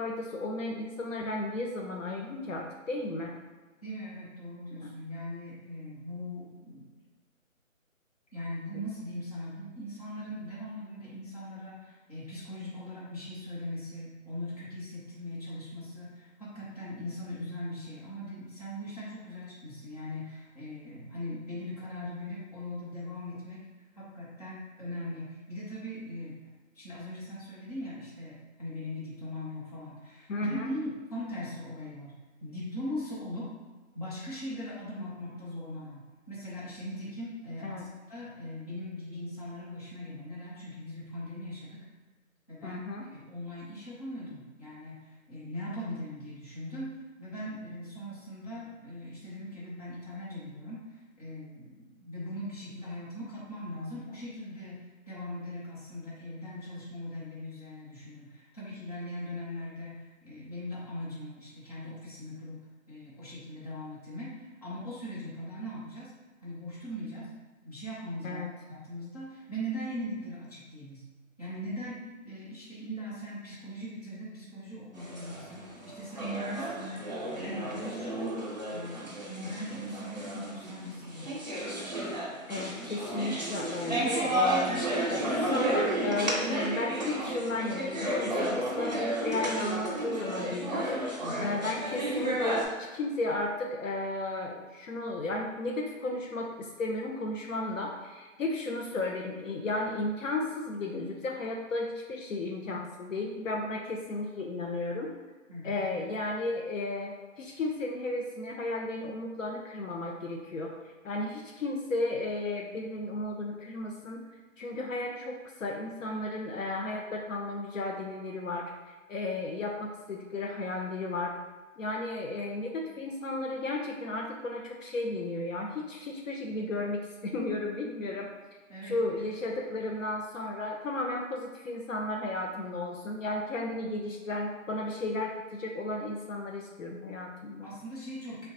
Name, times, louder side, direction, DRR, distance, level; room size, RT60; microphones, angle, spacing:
voice 1, 0.0-3.3 4.7-4.9 30.3-30.7 37.6-37.9 42.6-43.1 68.2-68.5 82.5-84.8 85.1-105.1 105.6-110.7 111.0-114.2 114.6-118.7 119.1-121.4 121.8-128.3 128.8-137.7, left 2 dB, 70° left, 0 dB, 0.6 m, -34 dB
voice 2, 3.8-6.9 8.3-23.7 23.9-26.3 26.7-33.5 33.9-36.0 36.3-41.9 42.5-42.8 43.1-62.6 62.9-66.1 66.4-67.3 67.6-68.4 68.7-71.0 71.4-77.0 77.4-81.3 91.2-91.6 105.5-105.9 128.7-129.2 137.6-138.5, left 1 dB, 30° left, -7 dB, 0.9 m, -40 dB
sound 1, 75.0-92.7, right 1 dB, 35° right, 0.5 m, -32 dB
3.3 x 2.3 x 3.7 m, 1.3 s
hypercardioid pair, 165°, 40 cm